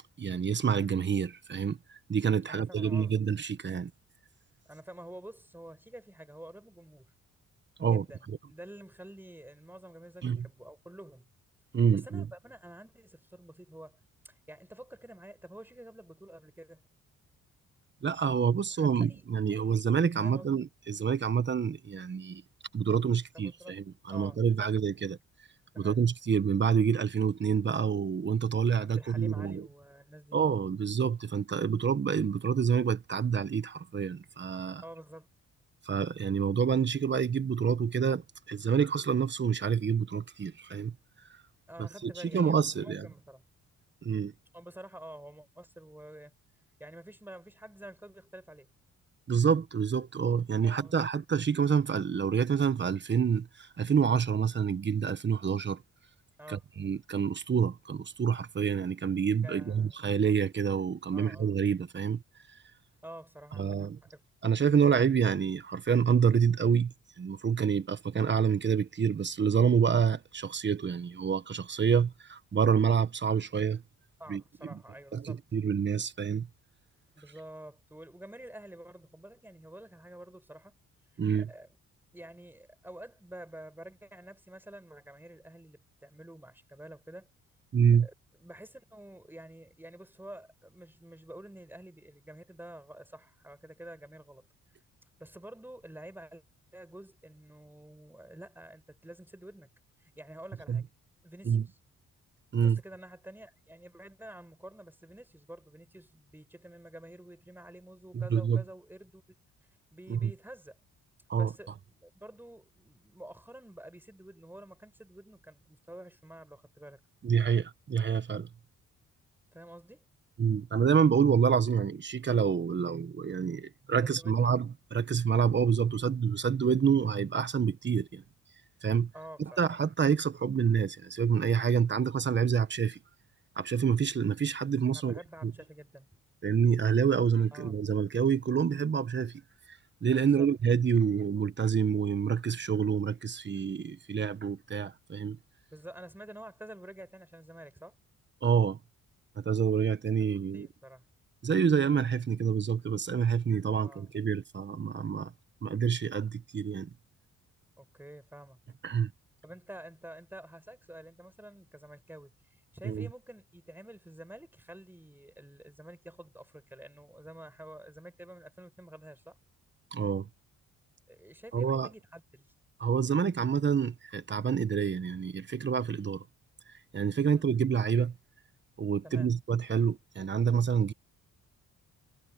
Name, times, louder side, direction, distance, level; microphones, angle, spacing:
voice 1, 0.2-3.9 7.8-8.0 10.2-10.5 11.7-12.2 18.0-22.4 22.7-25.2 25.8-29.7 30.3-34.8 35.8-40.9 41.8-43.1 44.0-44.3 49.3-55.8 56.5-62.2 63.6-64.0 64.4-73.8 74.3-74.4 75.1-76.5 81.2-81.5 87.7-88.1 100.7-100.8 101.4-101.6 102.5-102.8 108.1-108.6 110.1-110.3 111.3-111.5 117.2-118.5 120.4-128.2 128.8-129.1 129.6-133.0 133.6-135.5 136.4-139.4 139.7-145.4 148.4-148.8 149.4-150.7 151.4-155.3 155.6-156.9 158.8-159.1 162.8-163.1 169.9-170.3 171.5-171.9 172.8-176.2 176.9-178.1 178.8-180.9, right 7 dB, 35° right, 1.2 m, -27 dB
voice 2, 2.5-3.2 4.7-7.1 7.9-11.3 11.9-14.0 14.2-16.8 18.5-19.9 20.2-20.6 23.3-23.8 24.1-24.7 25.7-26.0 28.8-30.4 34.8-35.3 41.7-43.4 44.5-46.3 46.8-48.7 50.6-51.1 56.4-56.6 59.4-60.0 61.1-61.5 63.0-64.2 74.2-75.4 77.2-80.7 81.1-81.7 82.1-87.3 88.0-94.5 95.2-96.4 96.7-99.7 100.0-100.8 101.2-101.8 102.6-109.2 109.9-110.8 111.4-117.0 119.5-120.0 124.0-124.5 129.1-129.7 134.9-136.1 137.5-137.7 140.2-140.5 145.7-148.0 150.5-151.1 153.7-154.1 157.8-158.6 159.4-162.3 162.7-169.4 171.1-172.5 177.2-177.5 179.0-179.3, right 1 dB, 5° right, 5.5 m, -49 dB
cardioid pair, 90°, 30 cm